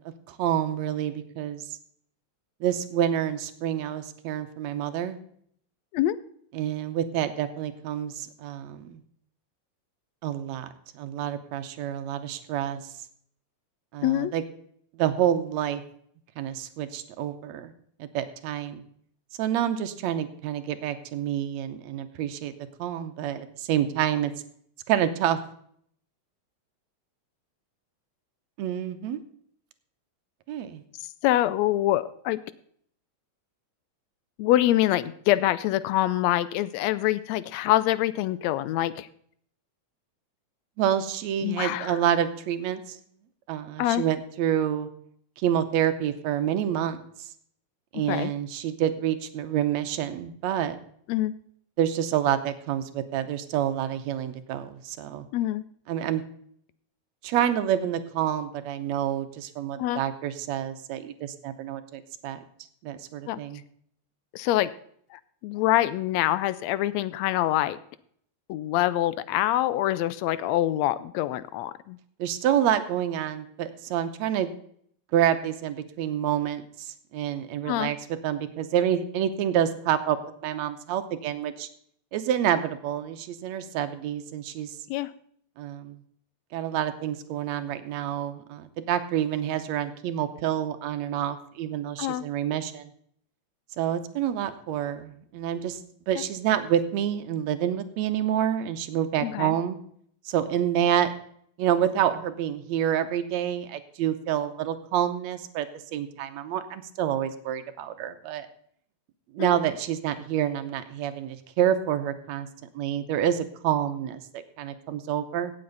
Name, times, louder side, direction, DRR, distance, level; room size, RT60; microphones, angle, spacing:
voice 1, 0.3-1.6 2.6-5.2 6.5-9.0 10.2-12.8 13.9-14.4 14.9-15.8 16.4-17.7 18.0-18.8 19.4-22.5 22.8-24.3 24.9-25.4 28.6-29.2 30.5-30.8 40.8-43.0 43.5-44.9 45.4-47.3 47.9-50.8 51.8-55.2 55.9-56.2 57.2-62.4 62.8-63.6 72.2-74.5 75.1-78.0 78.2-80.2 80.4-81.7 82.1-84.8 85.6-86.0 86.5-92.9 93.8-95.8 96.1-99.8 100.3-101.1 101.6-108.5 109.3-112.5 112.7-115.5, right 10 dB, 75° right, 10 dB, 2.1 m, -28 dB
voice 2, 14.0-14.3 31.2-32.4 34.4-39.1 41.4-42.0 43.8-44.1 47.9-48.3 51.1-51.4 55.3-55.6 59.8-60.0 63.3-63.4 64.3-64.7 65.1-67.8 68.5-72.0 77.7-77.9 84.9-85.1 92.0-92.2 99.2-99.6 109.4-109.6, left 14 dB, 80° left, 17 dB, 1.7 m, -25 dB
17.0 x 7.6 x 4.0 m, 0.64 s
omnidirectional pair, 3.3 m